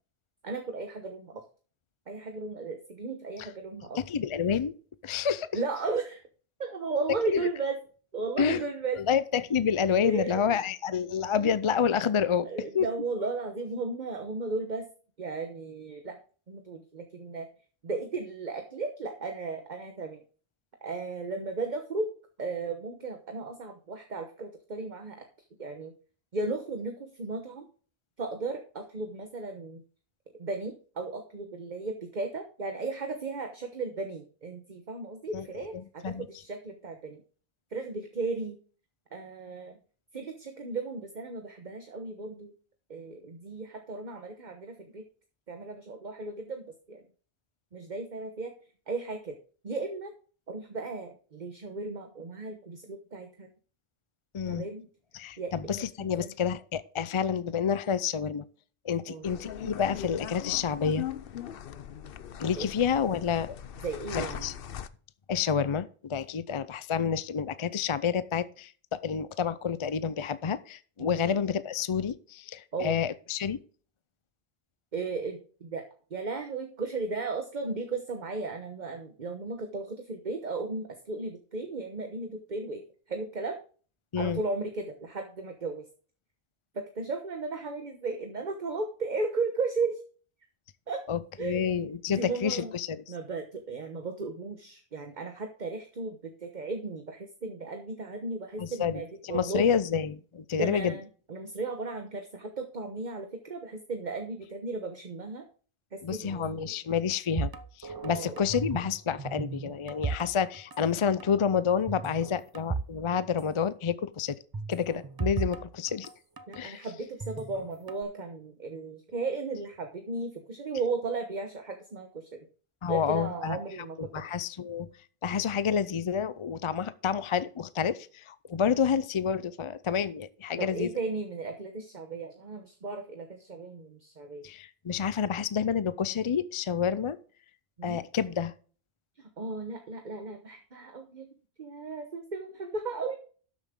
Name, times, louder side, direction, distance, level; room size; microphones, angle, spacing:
voice 1, 0.4-1.4 2.1-4.0 5.5-6.2 6.6-7.8 8.1-9.0 10.0-10.6 11.4-11.5 12.4-14.9 15.2-16.2 16.5-17.5 17.8-20.2 20.8-22.1 22.4-25.2 25.6-25.9 26.3-27.7 28.2-29.8 30.4-37.2 37.7-38.6 39.1-39.8 40.1-42.5 42.9-45.0 45.5-47.1 47.7-48.5 48.9-49.3 49.6-50.1 50.5-53.5 54.5-54.9 55.4-55.8 56.2-56.3 59.1-59.3 62.6-62.7 63.8-64.5 71.0-71.4 72.7-73.0 74.9-75.8 76.1-83.6 84.2-85.8 86.7-90.0 90.9-91.0 91.4-91.7 92.1-92.7 93.1-99.7 100.6-105.4 105.9-106.8 108.1-108.4 116.5-122.5 122.9-124.1 130.6-134.5 137.8-138.0 139.4-141.3 141.6-143.2, right 3 dB, 45° right, 1.2 m, -35 dB
voice 2, 4.0-4.7 5.0-5.5 7.3-7.4 8.4-8.6 9.1-12.5 12.7-12.9 35.3-36.3 54.3-54.6 55.1-58.5 58.8-61.0 62.4-63.6 64.1-64.5 65.3-73.6 84.1-84.4 91.1-93.0 98.6-101.0 106.0-107.5 107.8-114.4 114.7-116.1 116.5-116.9 122.8-123.6 124.0-124.9 125.2-130.9 134.4-137.2 137.8-138.5, left 7 dB, 40° left, 0.4 m, -29 dB
sound 1, 59.2-64.9, left 10 dB, 65° left, 0.8 m, -40 dB
sound 2, 107.4-108.9 109.2-110.8 111.0-111.3 111.9-113.0 113.2-113.3 114.5-116.6 117.2-118.0, right 4 dB, 25° right, 0.5 m, -35 dB
12.5 x 7.3 x 3.7 m
omnidirectional pair, 1.1 m